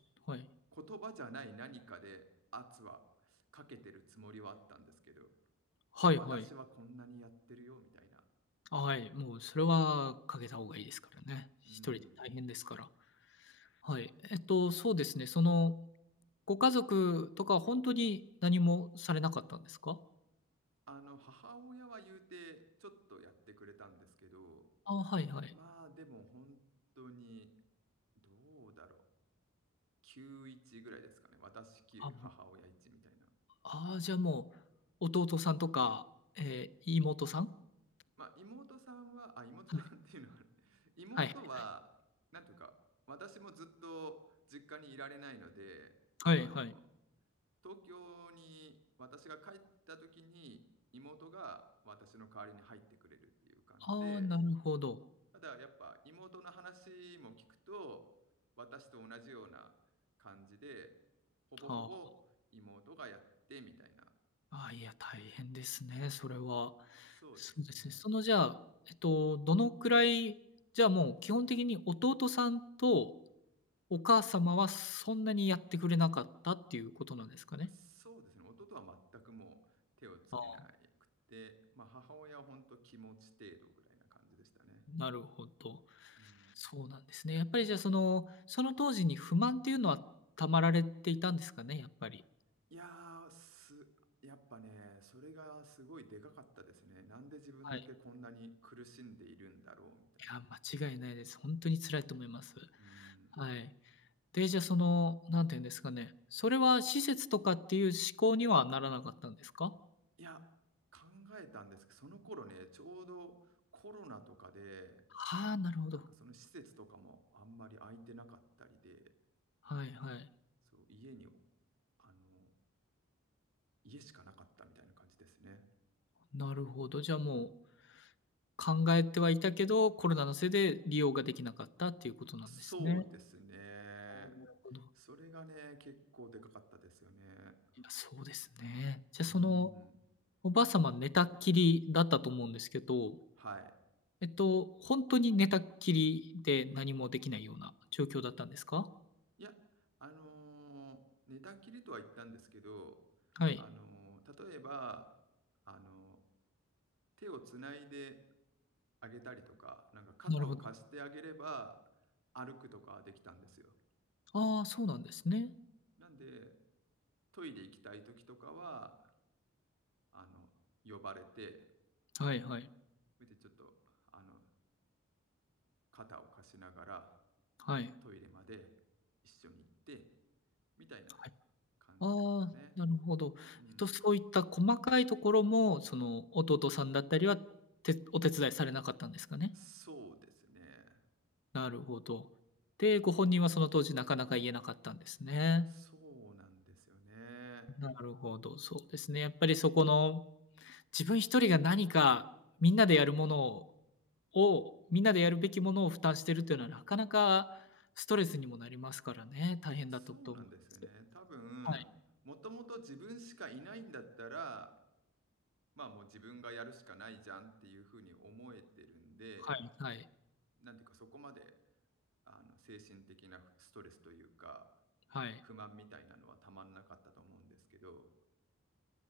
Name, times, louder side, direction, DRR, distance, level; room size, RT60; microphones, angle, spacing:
voice 1, 0.7-5.3 6.2-8.2 11.6-12.2 20.9-24.7 25.5-26.6 27.0-27.5 28.2-29.0 30.0-33.2 38.2-41.9 42.3-42.8 43.1-45.9 46.4-46.7 47.6-50.6 50.9-54.3 55.3-58.1 58.6-59.7 60.2-61.0 61.5-62.2 62.5-64.0 67.1-68.0 77.6-79.6 80.0-80.9 81.3-84.8 86.2-86.5 92.7-93.9 94.2-100.1 102.8-103.4 110.2-110.5 110.9-115.0 115.9-119.0 120.7-121.3 122.0-122.5 123.8-125.6 132.4-134.4 134.9-137.6 139.3-139.9 143.4-143.8 149.4-149.6 150.0-153.0 153.6-155.1 155.7-156.2 157.2-158.2 159.0-161.8 162.3-163.7 166.0-166.5 167.3-169.0 170.1-170.5 170.8-171.7 173.2-173.7 174.1-174.4 175.9-177.2 178.0-178.7 179.2-180.1 180.8-181.2 181.8-182.1 182.5-182.8 183.5-183.9 189.5-191.0 195.7-197.7 209.9-211.9 212.2-214.8 215.8-219.5 220.6-221.5 222.3-224.7 225.4-228.1, right 3 dB, 80° right, 10 dB, 2.2 m, -51 dB
voice 2, 5.9-6.4 8.7-11.0 11.3-12.9 13.8-15.8 16.5-20.0 24.9-25.5 32.0-32.1 33.6-34.4 35.0-36.0 36.4-37.5 39.7-39.8 41.2-41.3 46.2-46.7 53.8-55.0 61.7-61.9 64.5-67.1 67.4-68.5 68.9-70.3 70.7-73.1 73.9-77.7 80.3-80.6 84.9-86.1 86.6-90.0 90.4-92.2 97.6-97.8 100.2-102.7 102.9-103.7 104.3-109.7 115.2-116.0 119.7-120.3 126.3-127.5 128.6-133.0 134.6-134.8 137.9-139.7 140.4-143.2 144.2-148.9 153.4-153.6 160.3-160.6 164.3-165.5 172.1-172.7 177.6-177.9 182.0-187.4 187.8-189.5 191.5-192.3 192.8-195.7 197.8-200.2 200.6-202.2 202.6-203.6 204.3-207.5 208.0-210.4 211.7-211.8 219.4-220.0 225.1-225.4, left 3 dB, 55° left, 18 dB, 0.7 m, -33 dB
30.0 x 15.0 x 6.2 m, 0.86 s
head